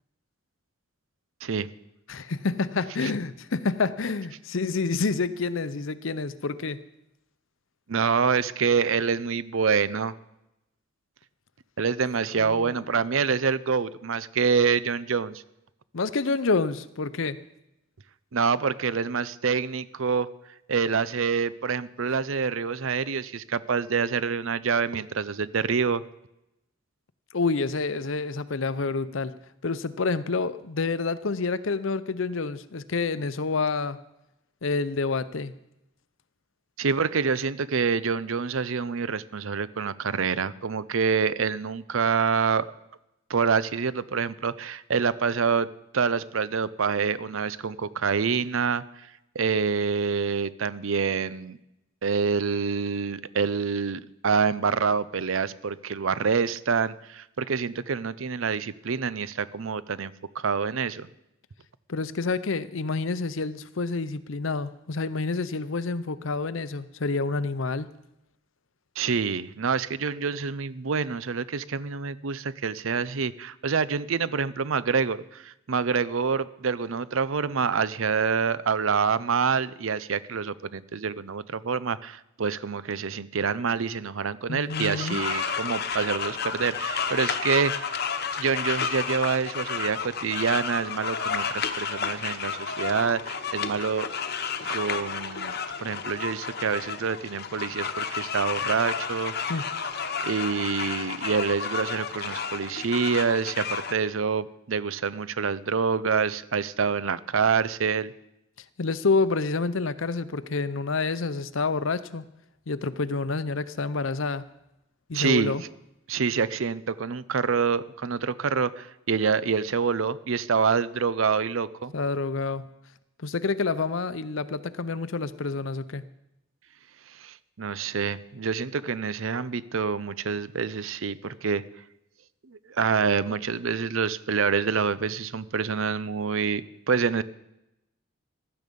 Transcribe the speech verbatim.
Sí. Sí, sí, sí sé quién es, sí sé quién es. ¿Por qué? No, es que él es muy bueno. Él es demasiado bueno. Para mí él es el GOAT, más que John Jones. Más que John Jones, ¿por qué? No, porque él es más técnico. Él hace, por ejemplo, él hace derribos aéreos y es capaz de hacerle una llave mientras hace el derribo. Uy, ese, ese- esa pelea fue brutal. Pero usted, por ejemplo, ¿de verdad considera que es mejor que John Jones? Es que en eso va el debate. Sí, porque yo siento que John Jones ha sido muy irresponsable con la carrera, como que él nunca, por así decirlo, por ejemplo, él ha pasado todas las pruebas de dopaje una vez con cocaína, eh, también él, él ha embarrado peleas porque lo arrestan, porque siento que él no tiene la disciplina ni está como tan enfocado en eso. Pero es que, ¿sabe qué? Imagínese si él fuese disciplinado. O sea, imagínese si él fuese enfocado en eso. Sería un animal. Sí, no, es que John Jones es muy bueno, solo que es que a mí no me gusta que él sea así. O sea, yo entiendo, por ejemplo, McGregor. McGregor, de alguna u otra forma, hacía, hablaba mal y hacía que los oponentes, de alguna u otra forma, pues como que se sintieran mal y se enojaran con él y así como hacerlos perder. Pero es que John Jones ya lleva eso a su vida cotidiana, es malo con otras personas en la sociedad, es malo con, por ejemplo, yo he visto que a veces lo detienen policías porque está borracho y, y él es grosero con los policías y aparte de eso le gustan mucho las drogas, ha estado en la cárcel. Él estuvo precisamente en la cárcel porque en una de esas estaba borracho y atropelló a una señora que estaba embarazada y se Sí, voló. sí, se accidentó con un carro, con otro carro y ella y él se voló y estaba drogado y loco. Estaba drogado. ¿Usted cree que la fama y la plata cambian mucho a las personas o qué? No sé, yo siento que en ese ámbito muchas veces sí, porque ah, muchas veces los peleadores de la U F C son personas muy, pues en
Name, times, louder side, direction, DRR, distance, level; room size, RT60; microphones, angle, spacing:
voice 1, 2.1-6.8 12.4-12.8 15.9-17.4 27.3-29.4 29.6-34.0 34.6-35.5 61.9-67.9 84.5-85.2 99.5-99.6 108.8-112.2 112.7-114.4 115.1-115.6 121.9-122.7 123.2-126.0, left 4 dB, 70° left, 15 dB, 0.7 m, -28 dB
voice 2, 7.9-10.1 11.8-15.4 18.3-20.3 20.7-26.0 36.8-42.7 43.3-45.7 45.9-48.8 49.3-51.6 52.0-60.1 60.4-61.1 69.0-88.0 88.4-94.1 94.7-99.3 100.2-108.1 115.1-115.5 116.1-121.9 127.2-131.6 132.5-137.2, right 5 dB, 75° right, 17 dB, 0.6 m, -26 dB
sound 1, 84.7-103.9, left 6 dB, 50° left, 1.0 m, -31 dB
16.0 x 12.5 x 5.3 m, 0.87 s
head